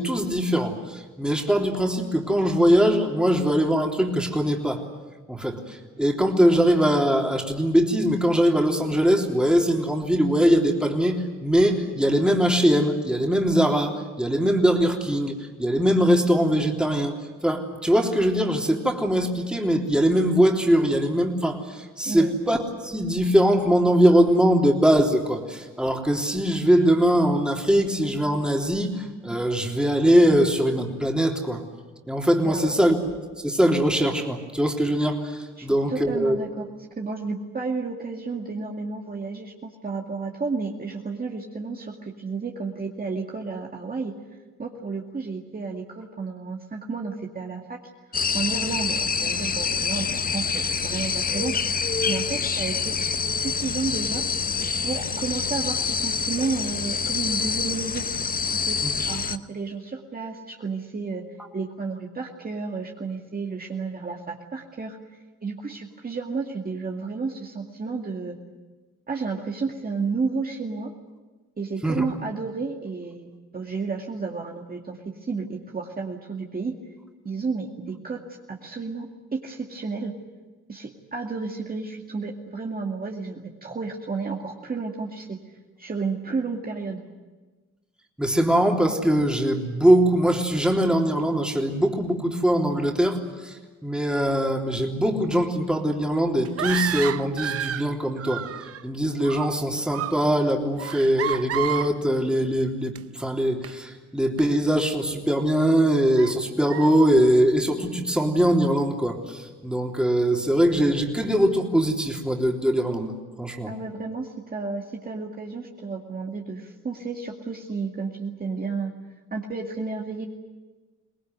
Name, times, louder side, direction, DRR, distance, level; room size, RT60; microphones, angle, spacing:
voice 1, 0.0-4.8 5.3-17.2 17.4-22.6 22.8-31.6 32.1-33.0 33.4-36.4 71.8-72.0 88.2-98.5 98.8-113.7, equal, 5° right, 1 dB, 3.5 m, -22 dB
voice 2, 22.1-22.4 32.4-32.8 35.6-36.7 37.0-44.1 44.6-47.8 48.3-53.0 53.3-54.2 54.8-58.1 58.5-58.8 59.1-61.2 61.5-65.0 65.4-68.4 69.1-70.9 71.6-76.8 77.2-78.2 78.5-80.1 80.7-85.4 85.8-87.0 113.7-118.9 119.3-120.3, right 4 dB, 30° right, 0 dB, 2.3 m, -32 dB
sound 1, 48.1-59.4, left 5 dB, 30° left, 0.9 m, -26 dB
sound 2, 96.5-97.9 98.2-98.8 99.1-99.6 99.9-100.2 100.8-102.0 103.0-103.1 103.6-103.7 104.4-104.5 105.1-105.2 106.2-106.3 106.7-106.9, right 9 dB, 50° right, 0.8 m, -30 dB
23.5 x 19.0 x 9.5 m, 1.3 s
cardioid pair, 90°, 30 cm